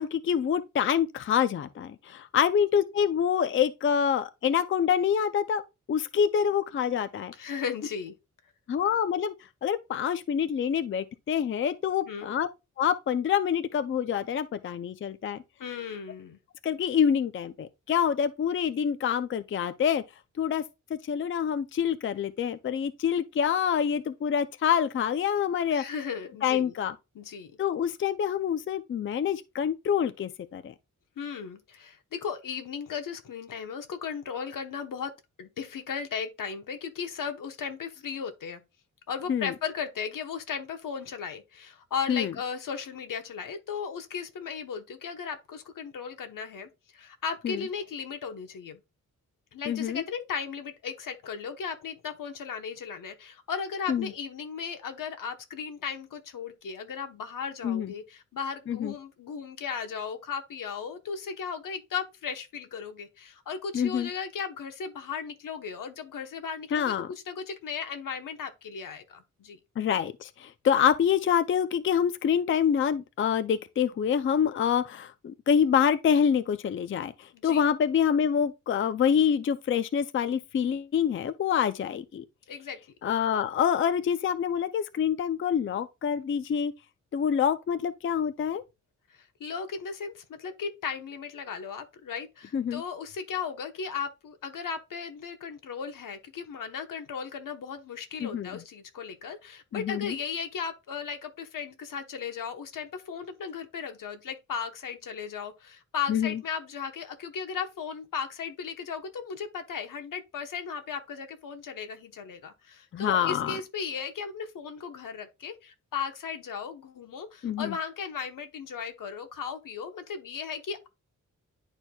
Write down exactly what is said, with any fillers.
क्योंकि वो टाइम खा जाता है। आई मीन टू से वो एक एनाकोंडा नहीं आता था, उसकी तरह वो खा जाता है। जी। हाँ, मतलब अगर पाँच मिनट लेने बैठते हैं तो वो हुँ, आप आप पंद्रह मिनट कब हो जाता है ना पता नहीं चलता है। हुँ। खास करके इवनिंग टाइम पे क्या होता है, पूरे दिन काम करके आते हैं, थोड़ा-सा चलो ना हम चिल कर लेते हैं, पर ये चिल क्या, ये तो पूरा छाल खा गया हमारे जी, टाइम का। जी। तो उस टाइम पे हम उसे मैनेज कंट्रोल कैसे करें? हुँ। देखो, इवनिंग का जो स्क्रीन टाइम है उसको कंट्रोल करना बहुत डिफ़िकल्ट है एक टाइम पे, क्योंकि सब उस टाइम पे फ्री होते हैं और वो हुँ, प्रेफ़र करते हैं कि वो उस टाइम पे फ़ोन चलाएँ और लाइक हुँ, अ, सोशल मीडिया चलाएँ। तो उस केस पे मैं ये बोलती हूँ कि अगर आपको उसको कंट्रोल करना है, आपके लिए हुँ, ना एक लिमिट होनी चाहिए। लाइक हुँ, जैसे हुँ, कहते हैं ना, टाइम लिमिट एक सेट कर लो कि आपने इतना फोन चलाना ही चलाना है। और अगर आपने हुँ, इवनिंग में, अगर आप स्क्रीन टाइम को छोड़ के अगर आप बाहर हुँ, हुँ, जाओगे, बाहर हुँ, हुँ, घूम घूम के आ जाओ, खा पी आओ, तो उससे क्या होगा, एक तो आप फ्रेश फील करोगे और कुछ हुँ, ये हो हुँ, जाएगा कि आप घर से बाहर निकलोगे, और जब घर से बाहर निकलोगे तो हाँ। कुछ ना कुछ एक नया एनवायरनमेंट आपके लिए आएगा। जी। राइट। तो आप ये चाहते हो कि, कि हम स्क्रीन टाइम ना अ, देखते हुए हम अ, कहीं बाहर टहलने को चले जाएँ, तो जी। वहाँ पे भी हमें वो क वही जो फ्रेशनेस वाली फीलिंग है वो आ जाएगी। एग्जैक्टली। अ, औ और जैसे आपने बोला कि स्क्रीन टाइम को लॉक कर दीजिए, तो वो लॉक मतलब क्या होता है? लॉक इन द सेंस, मतलब कि टाइम लिमिट लगा लो आप, राइट? हुँ, तो हुँ। उससे क्या होगा कि आप, अगर आप पे अंदर कंट्रोल है, क्योंकि माना कंट्रोल करना बहुत मुश्किल हुँ, होता है हुँ। उस चीज को लेकर। हुँ, बट हुँ, अगर हुँ। यही है कि आप लाइक अपने फ्रेंड्स के साथ चले जाओ, उस टाइम पे फोन अपना घर पे रख जाओ, लाइक पार्क साइड चले जाओ। पार्क हुँ, साइड हुँ। में आप जाके, क्योंकि अगर आप फोन पार्क साइड पे लेके जाओगे तो मुझे पता है हंड्रेड परसेंट वहां पे आपका जाके फोन चलेगा ही चलेगा। तो इस हाँ। केस पे ये है कि आप अपने फोन को घर रख के पार्क साइड जाओ, घूमो हुँ, और हुँ। वहाँ का एनवायरनमेंट एंजॉय करो, खाओ-पियो। मतलब ये है कि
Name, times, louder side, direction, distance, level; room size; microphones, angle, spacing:
voice 1, 0.0-5.6 5.9-7.3 8.7-9.3 9.6-12.5 12.8-15.4 16.6-20.0 20.4-20.6 21.1-25.8 26.4-26.9 27.6-30.7 39.3-39.5 42.1-42.3 47.4-47.6 49.7-50.0 53.9-54.1 57.6-57.9 58.7-58.9 63.7-64.1 66.7-67.1 69.8-82.2 83.0-86.7 87.1-88.6 92.5-92.8 98.2-98.6 99.7-100.2 106.1-106.4 112.9-113.6 117.4-117.7, left 8 dB, 40° left, 0.4 m, -26 dB
voice 2, 7.3-8.1 12.1-12.3 15.6-16.4 25.7-26.8 27.1-27.5 31.2-35.1 35.4-38.6 39.1-48.8 49.5-69.6 77.3-77.7 82.5-82.8 89.1-120.9, left 6 dB, 85° left, 1.0 m, -36 dB
10.5 x 4.4 x 2.3 m
wide cardioid pair, 125°, 31 cm